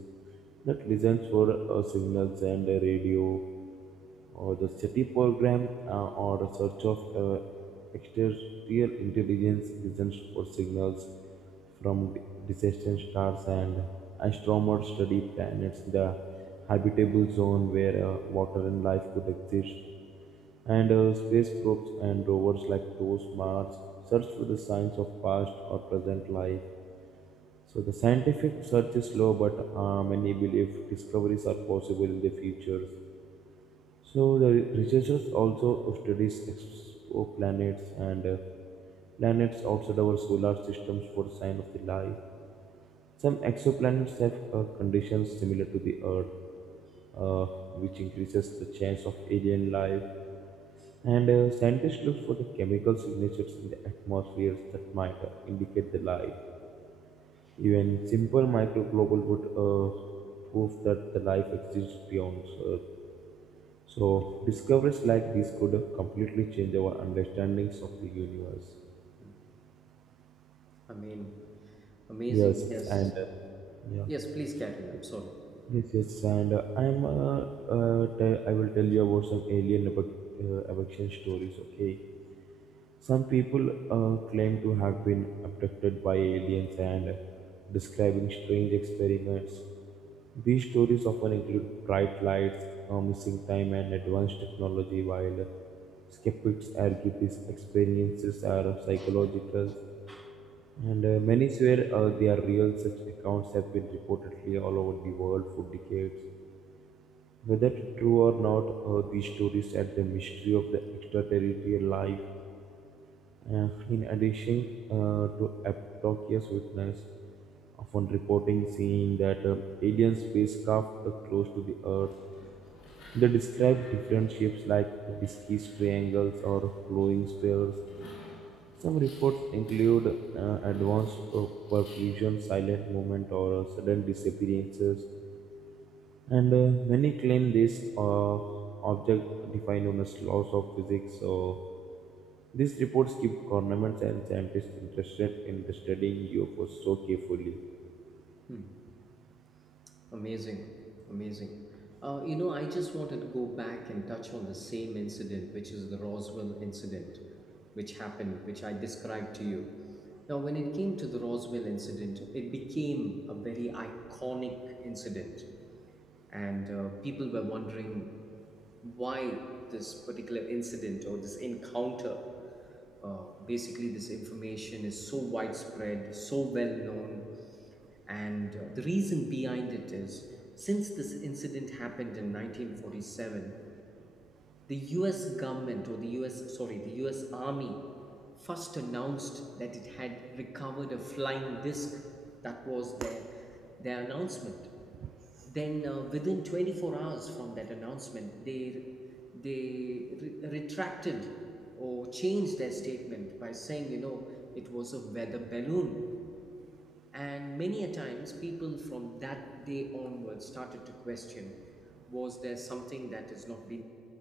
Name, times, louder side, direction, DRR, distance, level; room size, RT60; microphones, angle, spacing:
voice 1, 0.6-3.4 4.3-7.4 8.1-11.0 11.8-12.1 12.6-13.8 14.2-16.2 16.7-19.8 20.7-23.7 24.1-26.6 27.7-32.9 34.0-36.4 36.7-38.4 39.2-42.2 43.2-46.3 47.2-47.5 47.7-48.5 48.8-50.0 51.0-53.3 53.6-53.8 54.1-54.6 54.9-56.3 57.6-59.9 60.5-61.4 61.7-62.8 64.0-67.7 68.0-68.6 72.3-72.6 72.8-73.3 73.9-74.1 75.7-80.1 80.4-81.5 81.8-82.0 83.0-85.3 85.6-87.2 87.7-89.6 90.5-92.5 92.9-95.4 96.2-97.3 97.7-99.7 100.8-102.7 103.2-104.2 104.4-106.1 107.5-110.8 111.1-112.2 113.5-115.7 116.0-116.9 117.9-122.1 123.1-124.9 125.2-127.7 128.8-135.0 136.3-138.4 138.8-141.5 142.5-147.6 193.0-193.1, right 9 dB, 65° right, 10 dB, 0.4 m, -28 dB
voice 2, 70.9-71.4 72.1-73.1 74.1-75.4 99.0-99.3 99.7-99.8 100.1-100.4 107.8-107.9 148.5-148.7 150.1-150.8 151.1-151.6 152.0-157.2 157.7-159.7 160.3-165.4 166.3-168.1 168.8-172.3 173.0-177.6 178.1-180.2 180.6-183.6 184.7-187.8 188.4-192.0 192.4-193.3 193.8-194.7 195.5-198.9 199.3-201.3 201.8-204.3 204.5-206.0 207.1-211.5 212.1-213.8, right 1 dB, 15° right, 5 dB, 1.4 m, -37 dB
sound 1, 121.9-132.0, left 1 dB, 80° left, 3.9 m, -54 dB
16.0 x 12.5 x 4.1 m, 2.8 s
supercardioid pair, 70°, 0 cm